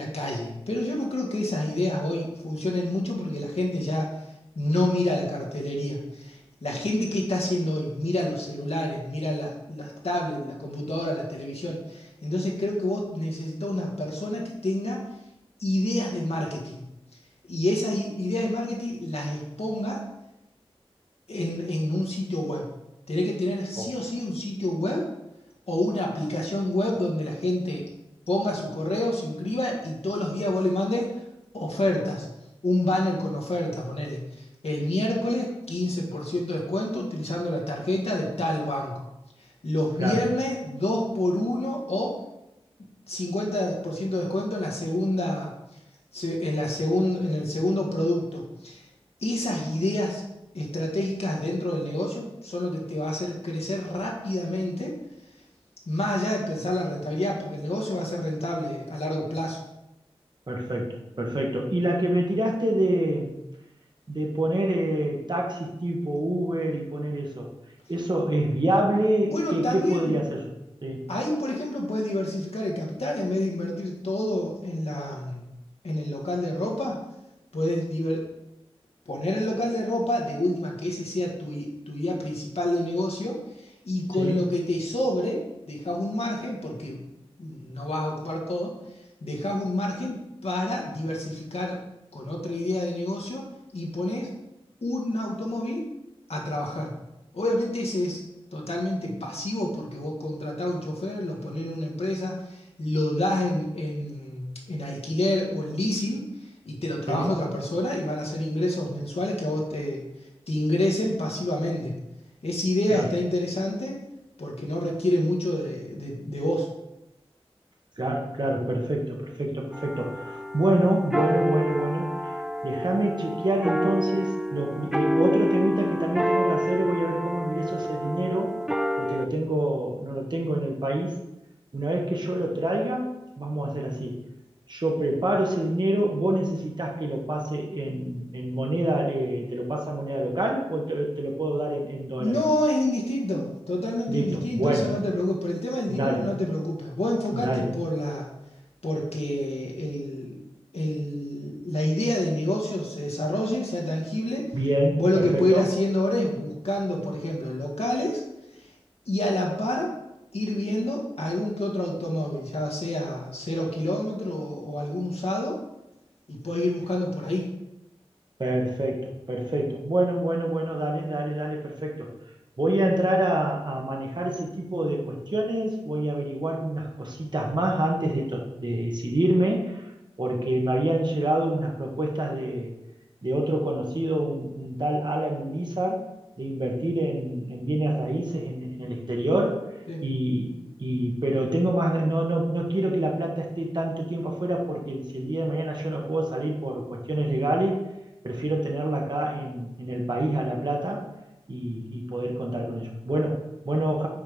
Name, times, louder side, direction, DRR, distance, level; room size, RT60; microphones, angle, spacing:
voice 1, 0.0-4.1 4.5-15.0 15.6-16.9 17.5-20.1 21.3-22.7 23.1-25.0 25.7-27.8 28.3-31.2 31.5-32.3 32.6-39.0 39.6-42.1 43.1-45.5 46.1-48.8 49.2-50.2 50.5-54.9 55.9-59.6 69.3-70.2 71.1-75.5 75.8-77.0 77.5-78.2 79.1-87.0 87.4-88.8 89.2-91.8 92.1-93.4 93.7-94.3 94.8-95.8 96.3-97.0 97.3-98.2 98.5-110.1 110.5-112.0 112.4-114.0 114.4-116.7 142.2-148.3 148.8-150.4 150.7-154.4 154.9-158.2 158.6-158.7 159.0-159.9 160.3-165.6 166.3-167.5 189.9-190.0, left 1 dB, 75° left, -1 dB, 1.6 m, -28 dB
voice 2, 60.5-63.4 64.1-67.5 67.9-70.5 70.8-71.1 84.2-84.4 107.1-107.3 112.9-113.0 118.0-122.3 122.6-128.5 129.0-131.2 131.7-134.2 134.7-142.4 144.1-144.9 145.9-146.3 147.3-147.7 154.5-155.7 168.4-172.1 172.6-179.9 180.2-182.7 183.2-186.1 186.4-189.6 190.0-190.5 190.8-197.9 198.2-201.0 201.5-204.1, right 1 dB, 45° right, 0 dB, 1.4 m, -27 dB
sound 1, 119.7-129.3, equal, 5° right, 0.4 m, -28 dB
5.9 x 4.5 x 5.1 m, 0.92 s
wide cardioid pair, 60°, 10 cm